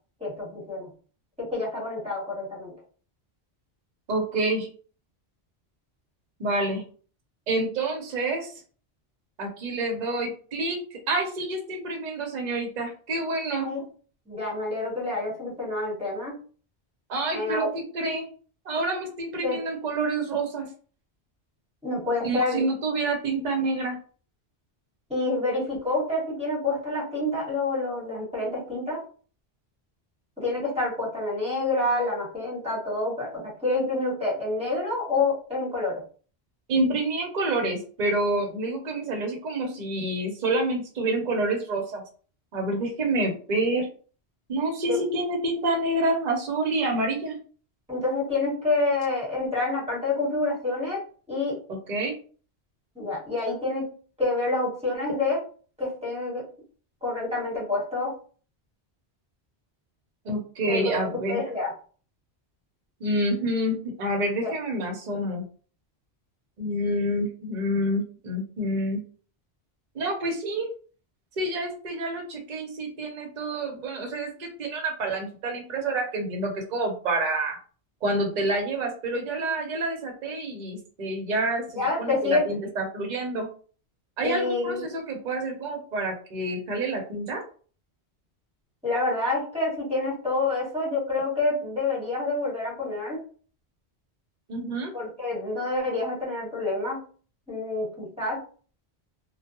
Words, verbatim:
que esto funcione, que es que ya está conectado correctamente. Ok. Vale. Entonces, aquí le doy clic. Ay, sí, ya está imprimiendo, señorita. Qué bueno. Ya, me alegro que le haya solucionado el tema. Ay, bueno, pero ¿qué cree? Ahora me está imprimiendo ¿qué? En colores rosas. No puede ser. Como si no tuviera tinta negra. ¿Y verificó usted si tiene puestas las tintas, lo, lo, las diferentes tintas? Tiene que estar puesta la negra, la magenta, todo. O sea, ¿quiere imprimir usted en negro o en color? Imprimí en colores, pero digo que me salió así como si solamente estuvieran colores rosas. A ver, déjeme ver. No, sí, sí, sí tiene tinta negra, azul y amarilla. Entonces tienes que entrar en la parte de configuraciones y... Ok. Ya, y ahí tienes que ver las opciones de que estén correctamente puestos. Ok, a ver. Uh-huh. A ver, déjame me asomo. Uh-huh. Uh-huh. No, pues sí. Sí, ya este, ya lo chequé y sí tiene todo. Bueno, o sea, es que tiene una palanquita la impresora que entiendo que es como para cuando te la llevas, pero ya la, ya la desaté y este, ya se ya, supone que la tinta está fluyendo. ¿Hay sí. algún proceso que pueda hacer como para que jale la tinta? La verdad es que si tienes todo eso, yo creo que deberías de volver a poner, uh-huh. porque no deberías de tener problemas, mm, quizás.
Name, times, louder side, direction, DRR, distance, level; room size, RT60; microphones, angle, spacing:
voice 1, 0.2-0.9 1.4-2.7 13.6-13.8 14.3-16.3 17.3-17.7 19.4-19.6 21.8-22.6 25.1-29.0 30.4-33.3 33.6-36.0 44.9-45.0 47.9-51.0 51.3-51.5 52.9-53.8 54.2-55.4 55.8-56.4 57.0-58.1 60.7-61.7 64.4-64.5 81.7-82.4 84.2-84.8 88.8-93.2 94.9-97.0 97.5-98.4, left 2 dB, 5° right, -6 dB, 1.2 m, -27 dB
voice 2, 4.1-4.7 6.4-6.8 7.5-8.5 9.4-13.7 17.1-18.3 18.6-20.7 22.2-24.0 36.7-42.0 42.5-43.9 44.5-47.3 51.7-52.1 60.2-61.4 63.0-65.4 66.6-69.0 69.9-70.7 71.4-77.6 78.0-83.5 84.2-87.4 94.5-94.9, right 2 dB, 50° right, 3 dB, 0.7 m, -28 dB
2.2 x 2.2 x 2.8 m, 0.41 s
omnidirectional pair, 1.1 m